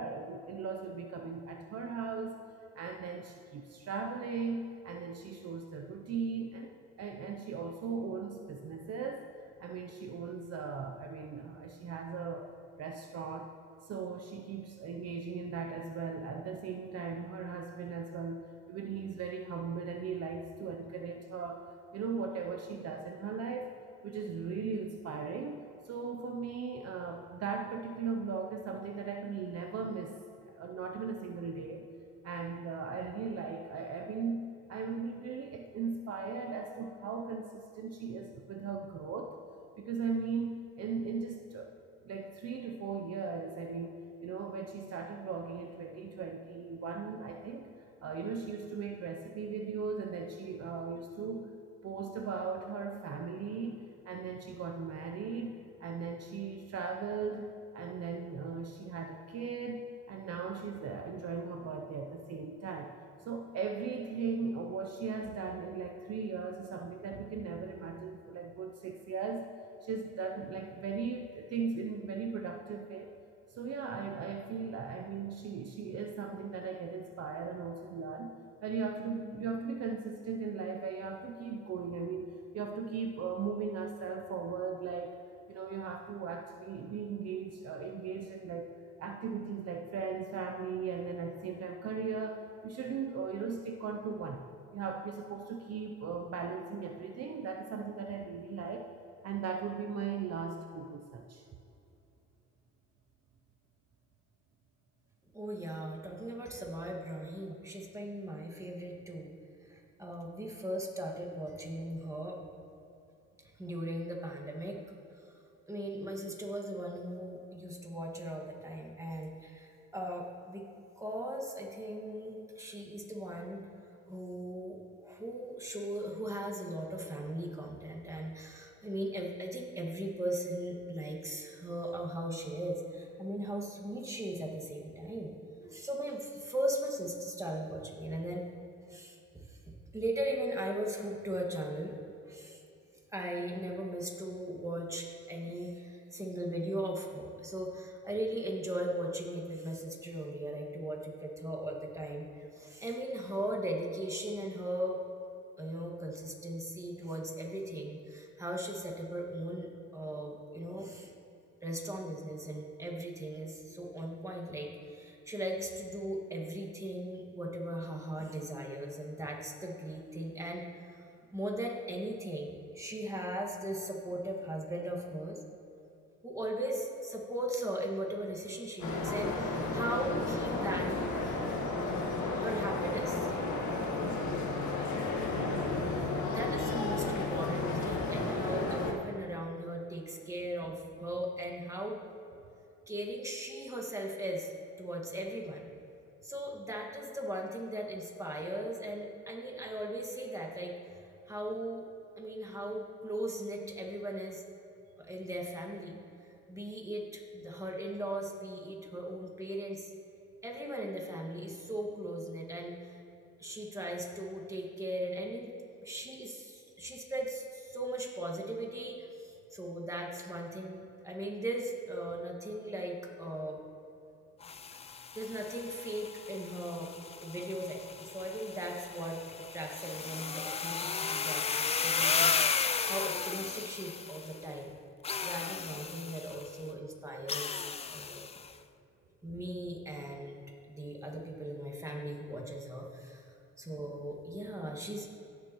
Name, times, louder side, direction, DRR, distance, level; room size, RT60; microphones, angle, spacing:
voice 1, 0.0-2.4 2.8-6.7 7.0-9.3 9.6-12.5 12.8-13.5 13.8-18.4 18.7-21.6 21.9-23.7 24.0-31.9 32.2-34.4 34.7-39.3 39.8-41.7 42.0-47.7 48.0-51.5 51.8-53.8 54.1-62.9 63.2-69.5 69.8-73.1 73.5-78.3 78.6-85.2 85.5-88.7 89.0-94.4 94.7-98.8 99.2-101.4 179.4-179.5 180.1-180.2 180.7-180.8 183.5-186.4, right 5 dB, 55° right, 4 dB, 0.6 m, -38 dB
voice 2, 105.3-109.3 109.6-112.4 113.6-114.8 115.1-115.3 115.7-120.6 121.0-123.6 124.1-138.4 138.9-141.9 142.3-142.6 143.1-155.0 155.6-161.1 161.6-171.0 171.3-175.4 176.2-181.4 182.3-183.3 186.3-192.0 192.9-194.5 194.8-195.7 196.2-201.9 202.2-204.4 205.0-209.9 210.4-213.0 213.4-215.5 215.8-223.6 224.7-226.9 227.2-234.7 235.2-237.6 237.9-238.2 239.2-240.4 240.7-245.1, right 1 dB, 10° right, 0 dB, 1.8 m, -38 dB
sound 1, 178.8-188.9, left 3 dB, 70° left, 1.7 m, -33 dB
sound 2, 224.4-234.4 235.0-236.5 237.3-238.5, left 5 dB, 20° left, 0.4 m, -35 dB
16.5 x 7.0 x 3.0 m, 2.8 s
cardioid pair, 90°, 30 cm